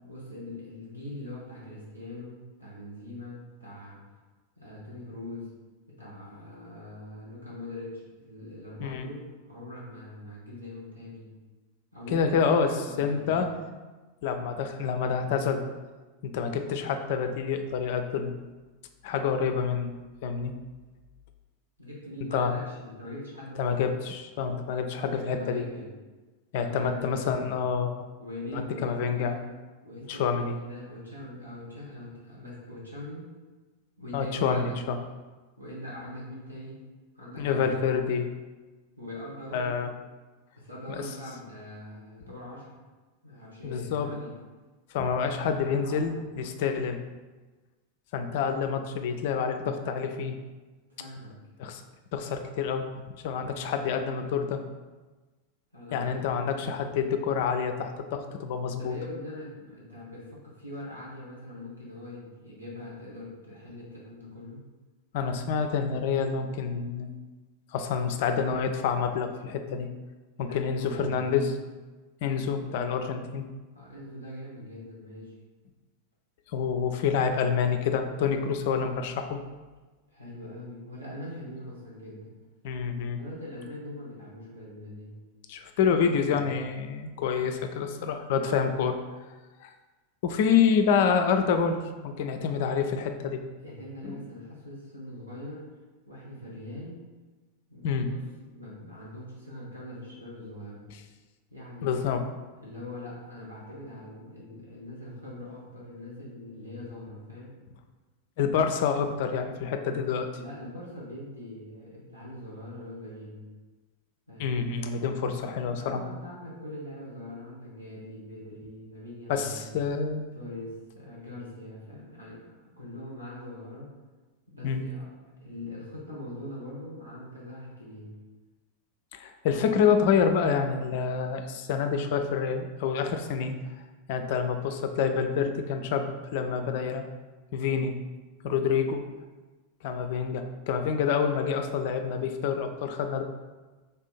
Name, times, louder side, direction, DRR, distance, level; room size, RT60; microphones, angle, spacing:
voice 1, 0.0-4.0 4.6-5.5 5.9-11.3 11.9-13.5 21.8-23.9 24.9-25.9 26.6-27.5 28.2-29.5 29.8-33.3 34.0-34.8 35.6-36.8 37.1-38.0 39.0-39.7 40.5-42.8 43.2-44.4 45.3-46.3 50.9-51.3 55.7-56.5 58.8-64.7 70.4-71.5 73.7-75.3 80.1-82.3 83.2-85.2 85.8-86.5 93.6-95.7 96.1-97.0 97.7-100.9 101.5-101.9 102.6-107.6 110.3-113.4 114.3-114.6 115.2-119.8 120.3-123.9 124.5-125.1 125.4-128.1, left 1 dB, 85° right, -6 dB, 0.9 m, -42 dB
voice 2, 12.1-12.7 13.0-13.5 14.2-15.6 16.2-18.3 19.0-19.9 20.2-20.5 22.3-22.6 23.6-25.7 26.5-28.1 28.5-29.4 30.1-30.6 34.1-35.0 37.4-38.3 39.5-39.9 40.9-41.0 43.6-44.1 44.9-47.0 48.1-50.4 51.6-51.8 52.1-52.9 53.2-54.6 55.9-59.0 65.1-67.2 67.7-69.9 70.4-71.5 72.2-73.5 76.5-79.4 82.6-83.2 85.5-89.0 89.6-89.7 90.2-91.8 92.0-93.4 94.0-94.1 97.8-98.1 101.8-102.2 108.4-110.3 114.4-116.0 119.3-120.3 124.6-124.8 129.1-133.6 134.1-137.1 137.5-137.9 138.4-139.0 139.8-143.2, left 6 dB, 50° left, 7 dB, 0.4 m, -27 dB
3.5 x 2.6 x 4.2 m, 1.3 s
figure-of-eight pair, 90°, 0 cm